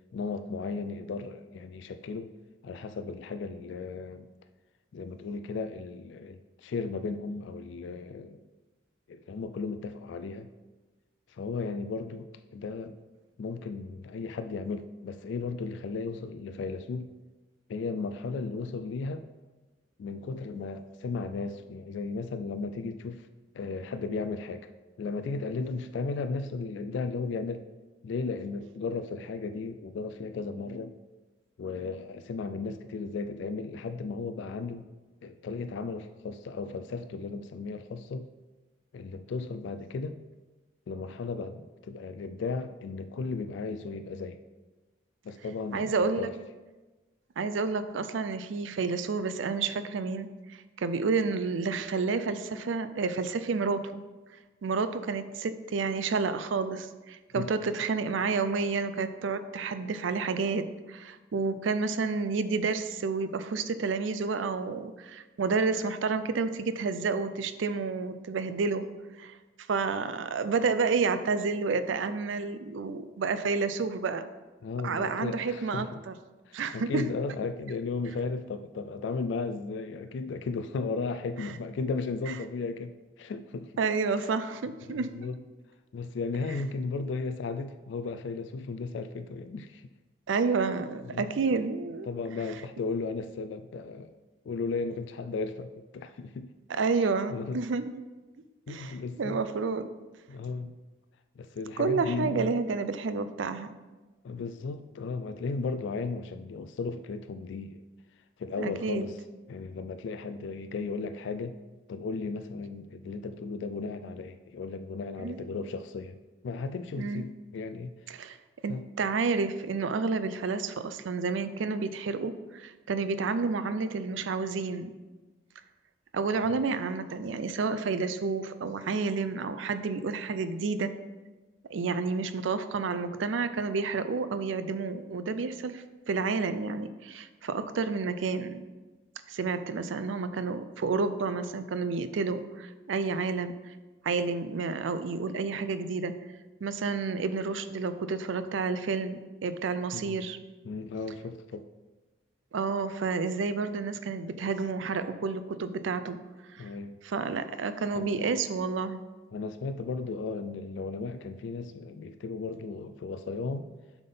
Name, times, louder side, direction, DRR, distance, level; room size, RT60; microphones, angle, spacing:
voice 1, 0.1-2.3 2.6-4.3 4.9-8.4 9.1-10.5 11.3-13.0 13.4-17.1 17.7-19.2 20.0-23.3 23.5-24.7 25.0-27.6 28.0-31.0 31.6-34.9 35.2-38.3 38.9-40.2 40.9-44.4 45.2-46.3 57.3-57.5 74.6-76.0 76.5-83.7 84.2-84.3 84.9-85.4 85.9-89.9 91.0-91.6 92.1-94.1 94.5-96.5 97.3-97.6 98.7-99.4 100.3-100.7 101.4-102.6 104.2-107.8 108.4-109.2 109.5-111.6 111.9-117.9 118.7-118.9 126.4-126.6 149.9-150.2 150.6-151.7 156.6-157.0 157.9-158.3 159.3-163.7, left 4 dB, 75° left, 10 dB, 0.3 m, -35 dB
voice 2, 45.7-46.3 47.4-54.0 54.6-68.9 69.2-69.4 69.7-74.3 74.8-76.1 76.5-77.0 83.8-85.1 90.3-92.1 96.7-98.0 98.7-99.9 101.8-103.7 108.6-109.1 115.2-115.4 117.0-117.2 118.1-118.4 118.6-124.9 126.1-130.9 131.7-138.6 139.3-143.7 144.0-146.2 146.6-150.4 152.5-156.2 156.5-156.7 157.0-159.0, right 4 dB, 85° right, 12 dB, 0.4 m, -30 dB
7.6 x 3.6 x 5.5 m, 1.2 s
head